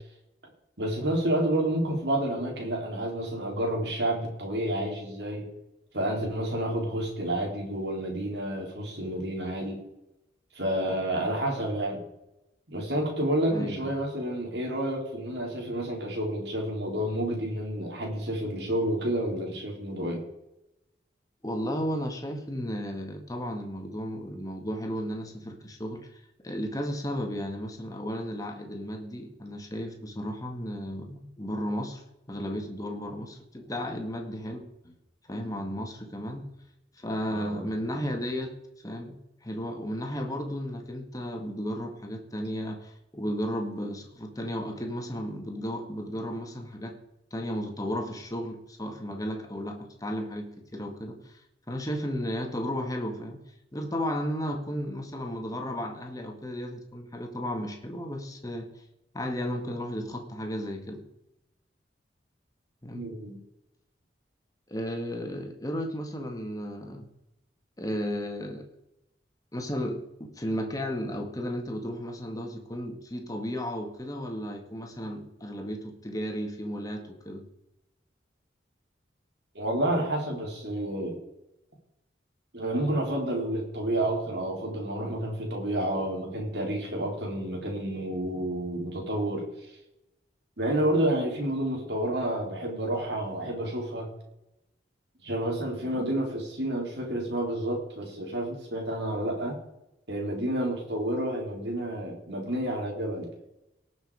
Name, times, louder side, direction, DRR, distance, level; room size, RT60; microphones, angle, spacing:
voice 1, 0.8-5.5 5.9-9.8 10.5-12.0 12.7-20.2 37.3-37.7 62.9-63.4 79.5-81.2 82.5-89.5 90.6-94.1 95.2-99.6 100.1-103.3, right 1 dB, 65° right, 0 dB, 4.0 m, -29 dB
voice 2, 13.5-13.9 21.4-32.0 32.3-34.9 35.3-36.5 37.0-38.5 38.8-39.2 39.4-47.0 47.3-51.4 51.7-53.4 53.7-58.7 59.1-61.0 62.8-63.1 64.7-67.1 67.8-68.7 69.5-77.5 95.9-96.1, equal, 20° left, 4 dB, 1.9 m, -34 dB
18.5 x 6.3 x 4.9 m, 0.88 s
head